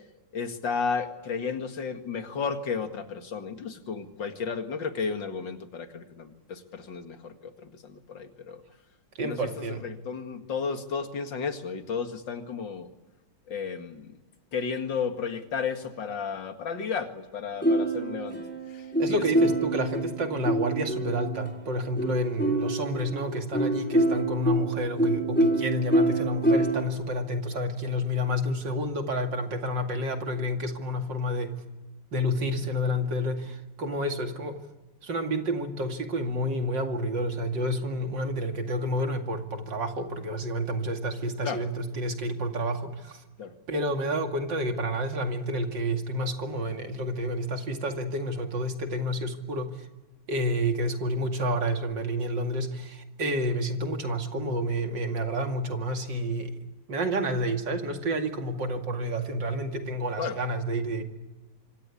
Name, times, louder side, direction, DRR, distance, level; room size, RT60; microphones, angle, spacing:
voice 1, 0.3-8.6 9.2-12.9 13.5-14.1 14.5-18.4 18.7-19.2 41.4-41.6 43.4-43.5 60.2-60.4, left 5 dB, 85° left, 7 dB, 2.7 m, -33 dB
voice 2, 9.2-9.9 19.0-31.5 32.1-34.6 35.0-43.2 43.7-49.7 50.3-56.6 56.9-61.0, equal, 80° right, 5 dB, 3.0 m, -29 dB
sound 1, 17.6-21.5 22.0-26.8, right 1 dB, 5° left, 5.1 m, -26 dB
26.0 x 25.0 x 8.5 m, 1.1 s
omnidirectional pair, 1.9 m